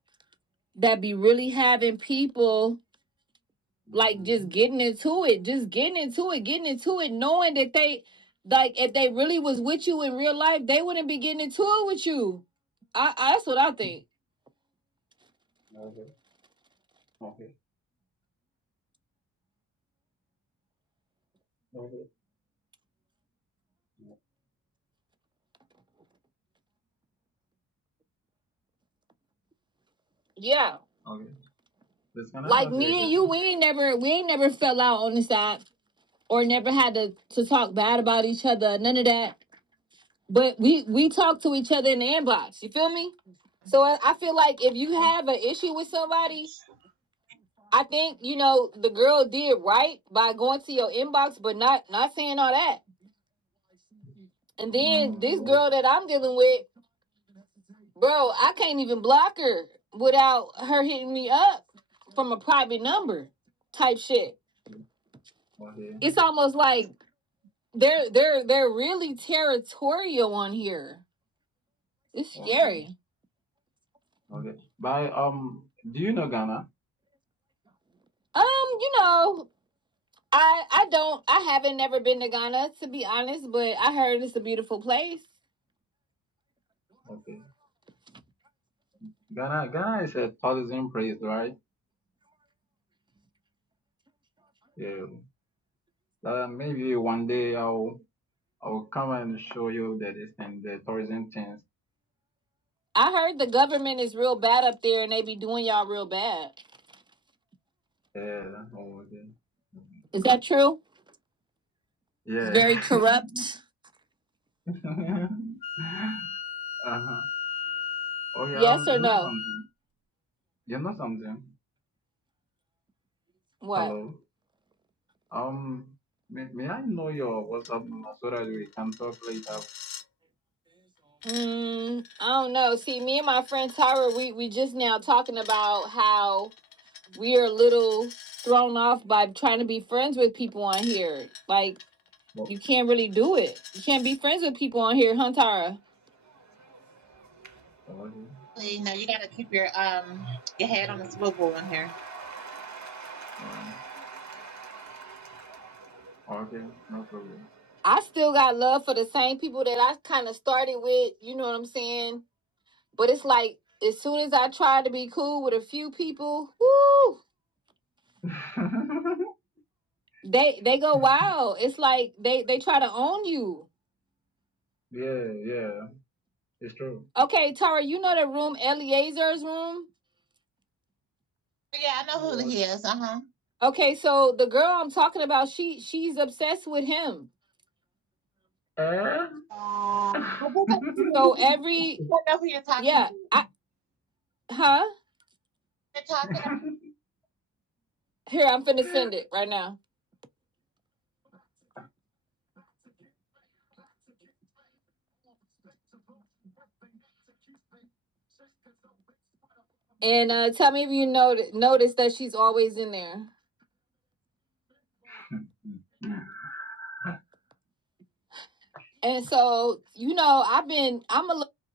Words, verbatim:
that be really having people like just getting into it, just getting into it, getting into it, knowing that they, like, if they really was with you in real life, they wouldn't be getting into it with you. I, I that's what I think. Okay. Okay. Okay. Yeah. Okay. Like me and you, we ain't never we ain't never fell out on the side or never had to, to talk bad about each other, none of that. But we we talk to each other in the inbox. You feel me? So I, I feel like if you have an issue with somebody, I think, you know, the girl did right by going to your inbox, but not not saying all that. And then this girl that I'm dealing with, bro, I can't even block her without her hitting me up from a private number type shit. Okay. It's almost like they're they're they're really territorial on here. It's scary. Okay. By um, do you know Ghana? Um, you know, I I don't I haven't never been to Ghana, to be honest, but I heard it's a beautiful place. Okay. Ghana Ghana is a tourism place, right? Yeah. Uh, maybe one day I'll I'll come and show you the this thing, the tourism things. I heard the government is real bad up there and they be doing y'all real bad. Yeah. Oh, okay. Is that true? Yeah. It's very corrupt. uh-huh. Oh, yeah, yes or no? Something. You know something? What? Hello? Um, may, may I know your WhatsApp number so that we can talk later? Mm, I don't know. See, me and my friend Tyra, we, we just now talking about how we are a little thrown off by trying to be friends with people on here. Like, well, you can't really do it. You can't be friends with people on here, huh, Tyra? You know, you gotta keep your um your head on the swivel in here. Okay, no problem. I still got love for the same people that I kind of started with, you know what I'm saying? But it's like, as soon as I try to be cool with a few people, whoo, they they go wild. It's like they, they try to own you. Yeah, yeah. It's true. Okay, Tara, you know the room, Eliezer's room? Yeah, I know who he is. Uh-huh. Okay, so the girl I'm talking about, she she's obsessed with him. Uh? So every I know who you're talking yeah, I, huh? You're talking about. Here, I'm finna send it right now. And uh, tell me if you notice notice that she's always in there. And so, you know, I've been, I'm a little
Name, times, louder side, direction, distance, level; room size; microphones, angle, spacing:
voice 1, 0.8-2.8 3.9-8.0 8.5-12.4 12.9-14.0 30.4-30.8 32.4-35.6 36.3-39.3 40.3-43.1 43.7-46.5 47.7-52.8 54.2-54.3 54.6-56.6 58.0-59.7 59.9-61.6 62.1-63.3 63.7-64.3 66.0-66.9 67.7-71.0 72.1-72.9 74.3-74.4 78.3-79.4 80.3-85.2 102.9-106.5 110.1-110.8 112.4-113.6 118.5-119.3 123.6-123.9 131.2-136.5 137.1-138.1 138.4-141.8 142.5-145.8 157.8-162.2 163.0-163.5 163.8-167.2 170.2-173.6 177.2-179.9 183.6-187.3 191.1-192.0 192.8-193.4 194.5-194.9 198.3-199.8 210.0-213.3 218.3-218.5 219.0-221.4, right 2 dB, 10° right, 0.3 m, -23 dB
voice 2, 15.7-16.1 17.2-17.5 21.7-22.0 24.0-24.1 31.1-31.4 32.1-33.1 54.8-55.6 64.7-64.8 65.6-66.1 72.3-72.5 74.3-76.7 87.1-87.5 89.0-91.6 94.8-95.2 96.2-98.0 98.6-101.6 108.1-109.3 109.7-110.0 112.3-113.5 114.7-116.4 116.8-117.3 118.3-119.6 120.7-121.5 123.8-124.2 125.3-125.9 126.3-129.7 142.3-142.5 147.9-148.7 153.4-153.8 156.3-157.5 168.2-169.3 170.1-170.2 174.9-176.0 176.6-177.1 182.2-182.5 188.8-189.4 190.1-191.6 192.0-192.1 196.2-196.9 198.8-199.1 201.8-201.9 215.0-217.2 218.7-218.9, equal, 5° left, 0.8 m, -33 dB
Wind instrument woodwind instrument, 115.6-119.6, left 7 dB, 50° left, 0.6 m, -33 dB
Coin (dropping), 127.6-127.8 128.0-128.1 128.4-130.0 131.0-134.3 135.3-138.5 140.7-144.2, left 9 dB, 90° left, 0.7 m, -44 dB
Cheering / Applause / Crowd, 145.7-159.2, right 4 dB, 35° right, 1.2 m, -46 dB
voice 3, 148.6-151.9 181.7-183.2 189.5-190.2 190.4-191.6 192.1-193.0 195.9-196.3, right 11 dB, 60° right, 0.6 m, -28 dB
2.8 x 2.4 x 2.3 m
supercardioid pair, 55°, 47 cm